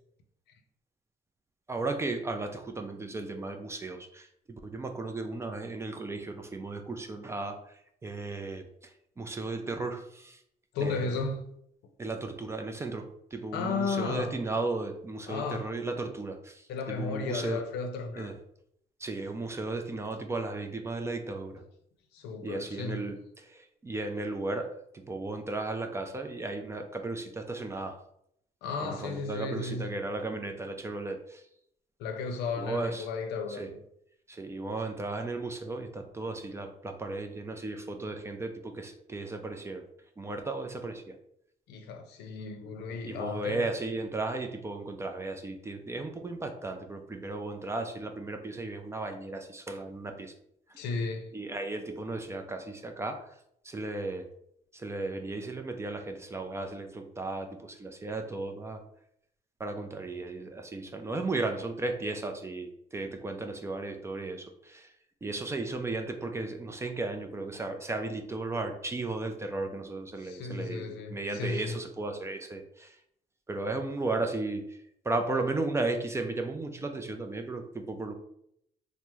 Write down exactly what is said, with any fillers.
Ahora que hablaste justamente del tema de museos, tipo, yo me acuerdo que una vez en el colegio nos fuimos de excursión a eh, Museo del Terror, ¿Dónde es eh, eso? en la tortura, en el centro, tipo un museo Ah, destinado al Museo del Terror y ah, la Tortura, de la tipo un memoria de museo, Alfredo Stroessner. eh, sí, es un museo destinado tipo a las víctimas de la dictadura. Y Súper, así sí. en el, y en el lugar, tipo vos entras a la casa y hay una caperucita estacionada, Ah, una sí, sí, famosa sí, sí, caperucita que sí. era la camioneta, la Chevrolet. La que Y usaban en época vos, de dictadura. sí, sí, y vos entrabas en el museo y está todo así, la- las paredes llenas así de fotos de gente tipo que, se- que desaparecieron, muerta o desaparecida. Hija, sí, boludo. Y Y vos ves antes, así, entras y tipo encontrás, ves así, ti- es un poco impactante, pero primero vos entras así en la primera pieza y ves una bañera así sola en una pieza. sí. Y ahí el tipo nos decía, casi si acá se le, se le venía y se le metía a la gente, se la ahogaba, se le electrocutaba, tipo se le hacía de todo para, para contar y y así, o sea, no es muy grande, son tres piezas y te, te cuentan así varias historias y eso. Y eso se hizo mediante, porque no sé en qué año, creo que se, se habilitó los archivos del terror que nosotros se le, Sí, se sí, le dio. sí, sí. Mediante eso se Sí. pudo hacer ese. Pero es un lugar así, para, por lo menos una vez quise, me llamó mucho la atención también, pero tipo por,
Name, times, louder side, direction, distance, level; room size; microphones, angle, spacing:
voice 1, 1.7-10.4 10.8-11.1 12.0-17.6 18.2-18.3 19.0-21.6 22.4-28.0 28.8-31.4 32.6-33.1 33.5-33.7 34.3-39.8 40.2-41.2 43.0-50.3 50.7-50.8 51.3-53.4 53.6-54.3 54.7-58.8 59.6-64.9 65.2-73.0 73.5-74.8 75.0-78.1, right 2 dB, 15° right, 0.3 m, -35 dB
voice 2, 10.7-11.5 13.5-14.4 15.3-15.7 16.7-18.3 22.1-23.1 28.6-30.0 32.0-33.8 41.7-43.7 50.8-51.3 70.2-71.8, left 4 dB, 80° left, 0.5 m, -34 dB
3.0 x 2.0 x 3.4 m
cardioid pair, 110°, 17 cm